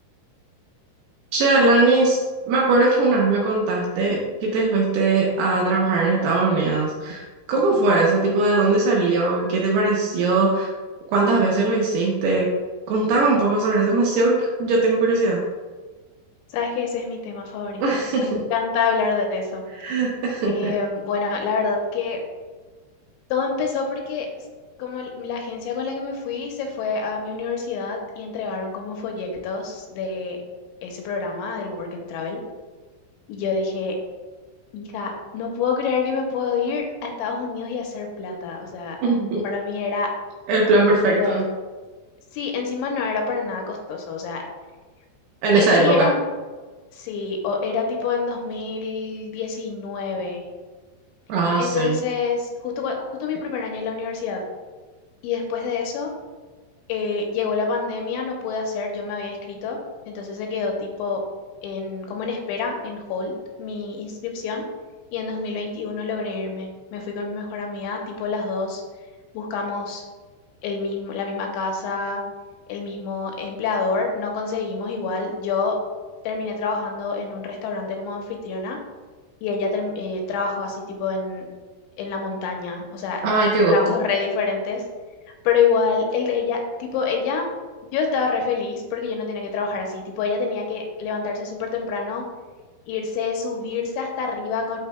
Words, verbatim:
Che, Adonis, me acuerdo que una vez me contaste que te fuiste a trabajar en Estados Unidos. ¿Cómo fue eso? Tipo, ¿de dónde salió? ¿Qué te pareció? ¿Cuántas veces lo hiciste? Contame un poco sobre eso. Demasiado, yo tengo curiosidad. Sabes que ese es mi tema favorito. Me encanta hablar de eso. Eh, bueno, la verdad que todo empezó porque como la agencia con la que me fui se fue a mi universidad y entregaron como folletos de ese programa del Work and Travel. Y yo dije, hija, no puedo creer que me puedo ir a Estados Unidos y hacer plata. O sea, para mí era El plan perfecto lo... Sí, encima no era para nada costoso. O sea, en no esa sé si era época. Sí, o era tipo en dos mil diecinueve. Ah, sí. Entonces, justo, cua- justo mi primer año en la universidad. Y después de eso, eh, llegó la pandemia, no pude hacer, yo me había inscrito. Entonces se quedó tipo en, como en espera, en hold, mi inscripción. Y en dos mil veintiuno logré irme. Me fui con mi mejor amiga, tipo las dos. Buscamos el mismo, la misma casa, el mismo empleador. No conseguimos igual. Yo terminé trabajando en un restaurante como anfitriona y ella term- eh, trabajó así tipo en, en la montaña, o sea, Ay, qué trabajos gusto. re diferentes, pero igual el de ella, tipo ella, yo estaba re feliz porque yo no tenía que trabajar así, tipo ella tenía que levantarse súper temprano, irse, subirse hasta arriba con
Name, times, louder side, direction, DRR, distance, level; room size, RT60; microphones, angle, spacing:
voice 1, 1.3-2.2 2.5-10.7 11.1-12.5 12.9-15.4 17.8-18.4 19.7-20.7 39.0-39.5 40.5-41.5 45.4-46.1 51.3-52.0 83.2-83.8, right 2 dB, 75° right, -3 dB, 2.5 m, -20 dB
voice 2, 16.5-19.6 20.5-22.2 23.3-24.3 24.8-30.4 30.8-32.4 33.3-33.9 34.7-39.0 39.4-40.1 41.0-41.4 42.3-44.4 45.5-46.2 46.9-50.4 51.6-52.9 53.2-54.4 55.2-56.1 56.9-59.8 60.1-61.2 61.6-63.3 63.6-64.6 65.1-68.8 69.3-70.1 70.6-72.2 72.7-75.7 76.2-78.8 79.4-81.5 82.0-83.2 83.7-84.8 85.4-87.5 87.9-92.2 92.9-94.8, left 5 dB, 80° left, 2 dB, 3.0 m, -27 dB
11.0 x 4.6 x 2.2 m, 1.3 s
omnidirectional pair, 5.5 m